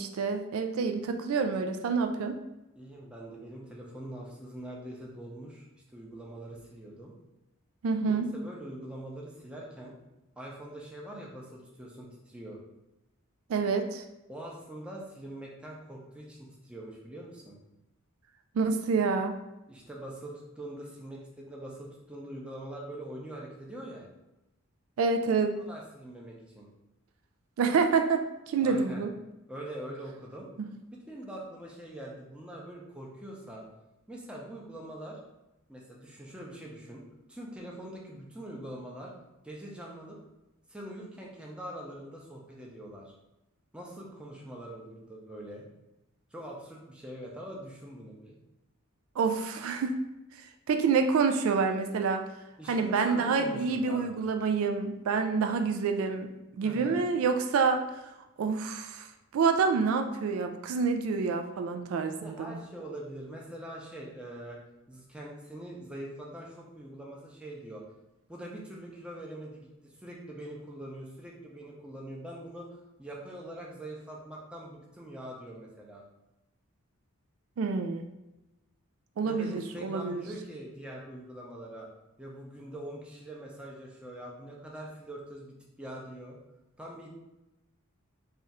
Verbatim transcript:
İşte evdeyim, takılıyorum öyle. Sen ne yapıyorsun? İyiyim ben de. Benim telefonun hafızası neredeyse dolmuş. İşte uygulamaları siliyordum. Hı hı. Neyse böyle uygulamaları silerken iPhone'da şey var ya, basılı tutuyorsun titriyor. Evet. O aslında silinmekten korktuğu için titriyormuş, biliyor musun? Nasıl ya? İşte basılı tuttuğunda, silmek istediğinde basılı tuttuğunda uygulamalar böyle oynuyor, hareket ediyor ya. Evet, evet. Bunlar silinmemek için. Kim dedi Aynen. bunu? Öyle öyle okudum. Bir de benim de aklıma şey geldi. Bunlar böyle korkuyorsa mesela bu uygulamalar, mesela düşün, şöyle bir şey düşün. Tüm telefondaki bütün uygulamalar gece canlanıp sen uyurken kendi aralarında sohbet ediyorlar. Nasıl konuşmalar olurdu böyle? Çok absürt bir şey, evet, ama düşün bunu bir. Of. Peki ne konuşuyorlar mesela? İşte Hani ben mesela ne daha iyi bir konuşurlar? uygulamayım, ben daha güzelim Hı gibi hı. mi? Yoksa of bu adam ne yapıyor ya? Bu kız ne diyor ya falan Ya tarzında her mı? şey olabilir. Mesela şey, e, z- kendisini zayıflatan şok uygulaması şey diyor. Bu da bir türlü kilo veremedi gitti. Sürekli beni kullanıyor, sürekli beni kullanıyor. Ben bunu yapay olarak zayıflatmaktan bıktım ya, diyor mesela. Hmm, Ya da olabilir, Instagram diyor olabilir. ki diğer uygulamalara, ya bu günde on kişiyle mesajlaşıyor ya. Bu ne kadar flörtöz bir tip ya, diyor. Tam bir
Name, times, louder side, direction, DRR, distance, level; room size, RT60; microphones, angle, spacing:
voice 1, 0.0-2.4 7.8-8.3 13.5-14.0 18.6-19.4 25.0-25.5 27.6-28.2 28.5-29.1 49.2-49.9 50.7-52.2 52.7-56.3 56.6-58.0 58.4-59.1 59.3-62.6 77.6-78.1 79.2-80.2, right 5 dB, 70° right, 6 dB, 0.3 m, -27 dB
voice 2, 2.7-7.1 8.1-9.9 10.4-12.6 14.3-17.6 19.7-24.1 25.6-26.7 28.6-29.0 29.5-30.5 30.9-33.6 34.1-35.2 35.7-37.0 37.3-39.1 39.4-40.2 40.7-43.1 43.7-45.7 46.3-48.4 52.6-54.2 56.6-57.0 62.2-64.6 64.9-67.9 68.3-76.0 79.2-81.9 82.2-86.4 86.8-87.1, right 1 dB, 5° right, -3 dB, 0.6 m, -43 dB
3.3 x 2.4 x 4.1 m, 0.98 s
head